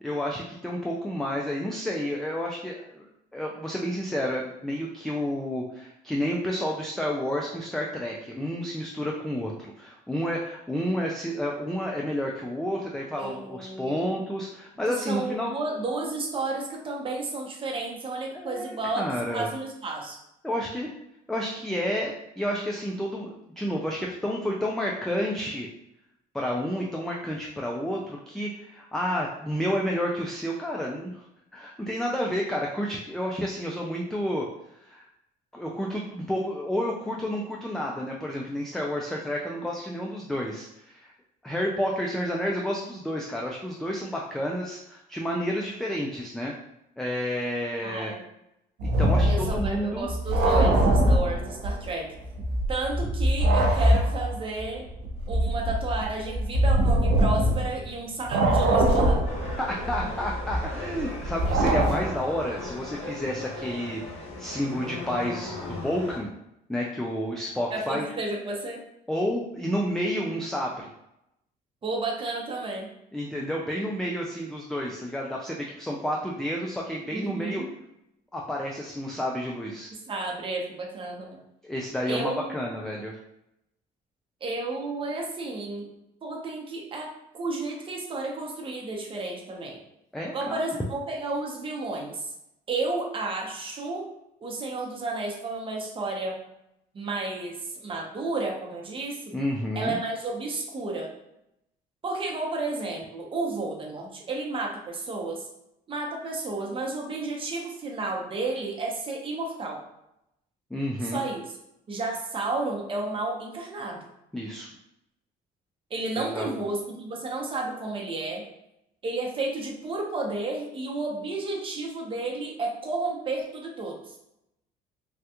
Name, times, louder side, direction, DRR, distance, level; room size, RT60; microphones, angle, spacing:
voice 1, 0.0-3.0 3.3-15.5 18.3-19.5 20.4-20.9 21.3-25.7 26.3-31.2 31.5-34.5 34.8-35.0 35.5-41.1 41.4-46.5 47.0-48.1 48.8-50.1 59.6-64.0 64.4-66.3 66.7-68.1 69.1-70.9 73.1-77.6 78.3-79.9 81.6-83.2 90.1-90.7 99.3-100.0 110.7-111.2 114.3-114.7 116.2-116.5, equal, ahead, -1 dB, 0.3 m, -30 dB
voice 2, 13.2-14.1 14.9-19.0 19.3-20.2 47.8-48.2 49.3-52.1 52.7-54.8 55.3-59.3 67.7-68.8 71.8-72.9 77.1-77.7 80.1-81.4 82.1-82.5 84.4-85.9 86.2-87.1 87.3-89.8 90.3-92.3 92.7-94.1 94.4-96.4 96.9-99.2 99.8-101.1 102.0-105.5 105.9-109.8 111.0-111.4 111.9-114.1 115.9-118.4 119.0-124.1, right 2 dB, 30° right, -1 dB, 0.8 m, -32 dB
sound 1, 48.8-51.9 52.2-58.0 58.3-62.3, right 1 dB, 80° right, 0.7 m, -23 dB
sound 2, 59.2-66.2, left 2 dB, 35° left, 1.1 m, -37 dB
3.3 x 2.3 x 2.8 m, 0.83 s
cardioid pair, 110°, 17 cm